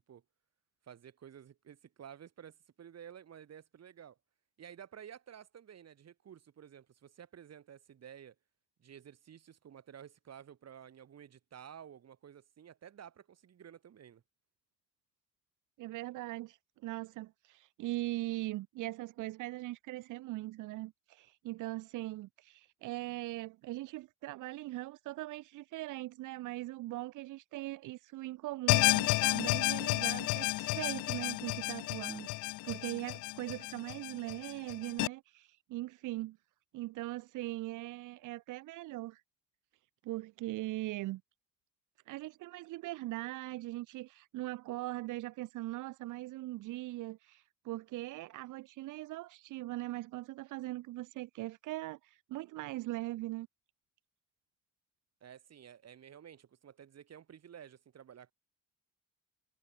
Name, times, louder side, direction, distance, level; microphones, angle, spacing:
voice 1, 0.8-4.2 4.6-8.4 8.8-14.2 55.2-58.3, right 9 dB, 55° right, 4.4 m, -53 dB
voice 2, 15.8-36.4 36.7-39.2 40.0-41.2 42.1-53.5, right 17 dB, 90° right, 1.1 m, -40 dB
sound 1, 28.7-35.1, left 19 dB, 80° left, 0.5 m, -31 dB
cardioid pair, 90°, 30 cm